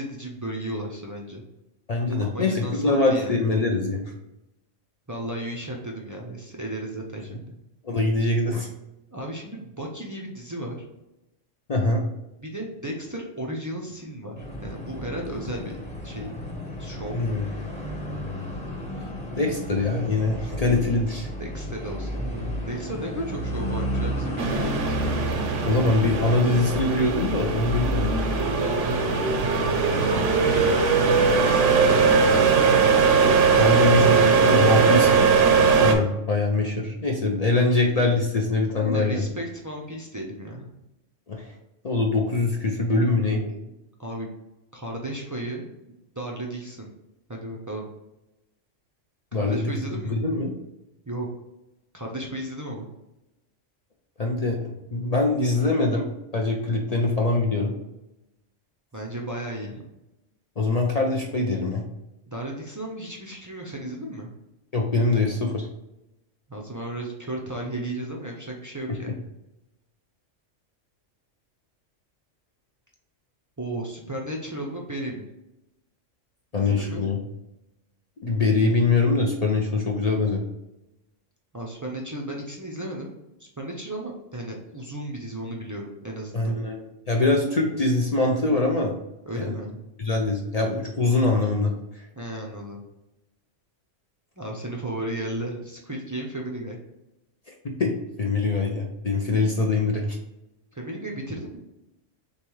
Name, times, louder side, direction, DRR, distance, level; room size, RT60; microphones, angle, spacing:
voice 1, 0.0-1.4 2.2-3.5 5.1-7.5 9.1-10.8 12.4-15.8 16.0-16.4 16.8-17.2 21.4-25.0 28.4-29.4 29.9-31.7 33.7-35.4 38.7-40.7 42.8-43.7 44.0-44.3 44.7-46.9 47.3-47.9 49.3-50.2 51.1-51.3 51.9-52.9 58.9-59.9 62.3-64.3 66.5-69.2 73.6-75.3 76.6-77.1 81.5-83.1 83.4-86.5 89.3-89.8 92.1-92.8 94.4-96.8 100.7-101.6, right 1 dB, 25° right, -2 dB, 0.4 m, -34 dB
voice 2, 1.9-4.0 7.8-8.7 11.7-12.0 17.1-17.5 19.4-21.3 25.7-28.1 33.5-35.1 35.8-39.2 41.3-41.5 41.8-43.4 49.3-49.7 50.1-50.6 54.2-56.1 56.3-57.7 60.6-61.8 64.7-65.7 76.5-77.2 78.2-80.4 86.3-88.9 89.3-89.6 90.0-92.0 97.8-97.9 98.2-100.2, left 3 dB, 55° left, 1 dB, 0.4 m, -23 dB
sound 1, 14.4-30.8, equal, 5° left, 0.9 m, -33 dB
sound 2, 24.4-35.9, right 5 dB, 75° right, 1.0 m, -20 dB
6.6 x 2.3 x 3.1 m, 0.93 s
omnidirectional pair, 1.3 m